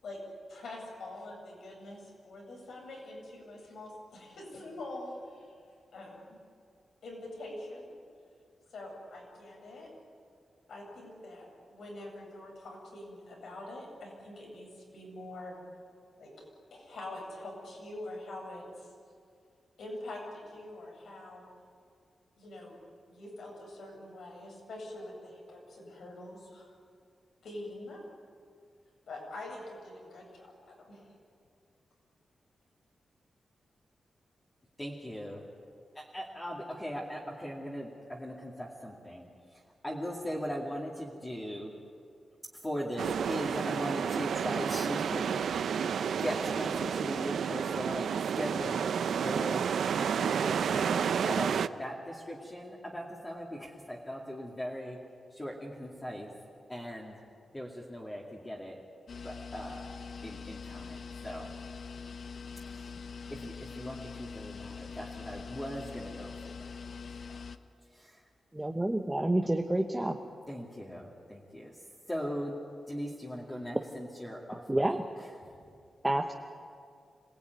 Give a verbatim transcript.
like press all of the goodness for the summit into a small, small um, invitation. So I get it. I think that whenever you're talking about it, I think it needs to be more like how it's helped you or how it's impacted you or how, you know, you felt a certain way, especially with the hiccups and hurdles theme. But I think you did a good job, Adam. Thank you. I'll be, okay, I, okay, I'm gonna, I'm gonna confess something. I will say what I wanted to do for this is I wanted to try to get closer to the universal schedule. That description about the summit because I felt it was very short and concise, and there was just no way I could get it but, uh, in, in time. So, if you, if you want to keep it about it, that's what I was going to go for. No worries, Adam. You did a great job. Thank you. Thank you. So, Denise, do you want to go next since you're off? Yeah. Ask.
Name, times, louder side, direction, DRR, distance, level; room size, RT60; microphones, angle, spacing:
voice 1, 0.5-5.5 5.9-6.4 7.0-7.9 8.7-9.9 10.7-15.6 16.2-16.3 16.7-18.9 19.8-21.5 22.4-22.8 23.1-26.7 27.4-28.0 29.1-31.1, left 1 dB, 80° left, -1 dB, 7.4 m, -45 dB
voice 2, 34.8-35.5 35.9-41.7 42.5-48.8 49.2-49.6 50.0-55.0 55.3-56.3 56.7-57.2 57.5-58.8 59.2-59.9 60.2-61.5 62.7-62.9 63.3-66.7 67.9-68.2 70.5-71.8 72.1-72.6 72.9-75.8, equal, 15° left, -4 dB, 2.3 m, -39 dB
sound 1, 43.0-51.7, right 7 dB, 85° right, 0.6 m, -30 dB
sound 2, 59.1-67.6, left 5 dB, 55° left, 0.9 m, -43 dB
voice 3, 68.5-70.2 74.7-75.0 76.0-76.3, right 1 dB, 10° right, 3 dB, 0.9 m, -28 dB
26.0 x 18.5 x 9.5 m, 2.3 s
wide cardioid pair, 175°, 0 cm